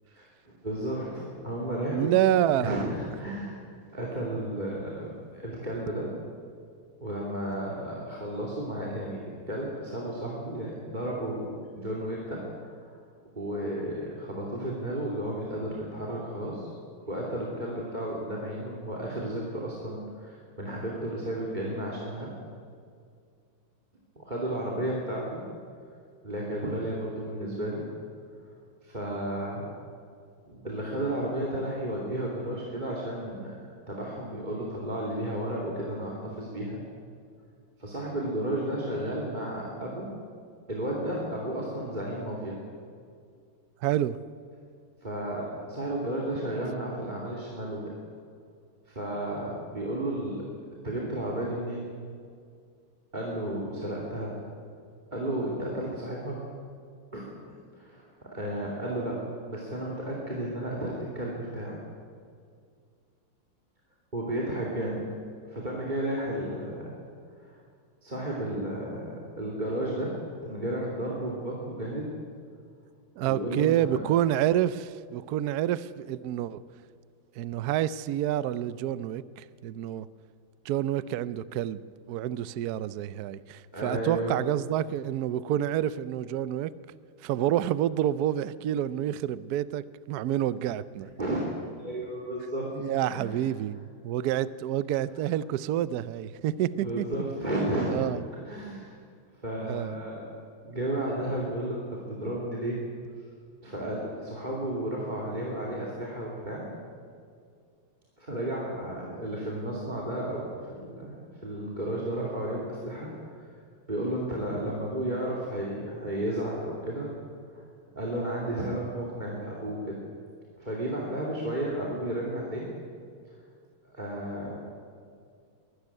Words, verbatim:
بالظبط. هم ماتوا. لا. قتل آه، الكلب ده. ولما خلصوا مع يعني الكلب سابوا صاحبه، يعني ضربوا جون ويك ده وخبطوه في دماغه اللي هو مش قادر يتحرك خلاص، وقتلوا الكلب بتاعه قدام عينه. هو آخر ذكرى أصلا من حبيبته اللي سايب الجريمة عشانها. وخدوا العربية بتاعته اللي هي كانت غالية برضه بالنسبة له. فاللي خد العربية ده راح يوديها جراج كده عشان تبعهم، يقول له طلع لي ليها ورق وكده أنا هحتفظ بيها. فصاحب الجراج ده شغال مع أبوه. الواد ده أبوه أصلا زعيم مافيا. حلو. فصاحب الجراج ده شغال معاه في الأعمال الشمال وكده. فبيقول له ال- أنت جبت العربية دي منين؟ قال له سرقتها. قال له أنت قتلت صاحبك؟ آه قال له لأ، بس أنا متأكد إن أنا قتلت الكلب بتاعه. وبيضحك جامد. فتاني جاي رايح ال- صاحب ال- الجراج ده، كان جاي رايح ضربه في بطنه جامد. وبيقول له اوكي، أنا بيكون عرف بيكون عرف انه انه هاي السيارة لجون ويك، انه جون ويك عنده كلب وعنده سيارة زي هاي. فأتوقع أيوه. قصدك إنه بكون عرف إنه جون ويك، فبروح بضربه وبحكي له إنه يخرب بيتك مع مين وقعتنا. أيوه بالظبط. يا حبيبي، وقعت وقعت أهلكوا سودة هاي. بالظبط. آه. آه. فجاي بعدها بيقول له أنت بتضربني ليه؟ فصحابه رفعوا عليه وعليه أسلحة وبتاع. فرجع اللي في المصنع ده أو في ال- في الجراج ده رفعوا عليه أسلحة. بيقول له أنت ل- لما أبوه يعرف هي... هيزعل وكده. قال له أنا عندي سبب مقنع لأبوه كده. فجه بعدها بشوية أبوه بيرن عليه. آه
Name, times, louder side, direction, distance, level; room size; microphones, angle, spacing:
voice 1, 0.1-2.1 2.6-3.6 3.9-6.1 7.0-11.5 11.7-13.0 13.3-16.7 17.1-22.3 24.2-25.4 26.2-27.9 28.4-28.5 28.8-29.7 30.4-36.8 37.8-40.1 40.7-42.6 45.0-47.9 48.9-50.5 50.8-51.9 53.1-54.4 55.1-56.4 57.1-57.3 57.7-58.0 58.3-61.8 64.1-65.1 65.5-66.9 67.4-67.6 68.0-72.1 73.2-74.0 83.7-84.3 91.2-91.5 91.8-92.7 93.1-93.4 96.8-98.0 98.5-98.9 99.4-100.3 100.6-102.8 103.6-106.7 108.2-110.5 110.8-113.1 113.9-117.1 117.5-117.6 118.0-120.0 120.6-122.7 123.9-124.6, right 1 dB, 20° right, 2.7 m, -33 dB
voice 2, 1.9-2.9 43.8-44.2 73.2-76.6 77.4-80.1 80.7-81.8 82.1-86.7 87.2-91.1 92.7-97.1 97.9-98.2 99.7-99.9, right 11 dB, 80° right, 0.8 m, -28 dB
21.5 x 13.0 x 9.7 m
omnidirectional pair, 2.4 m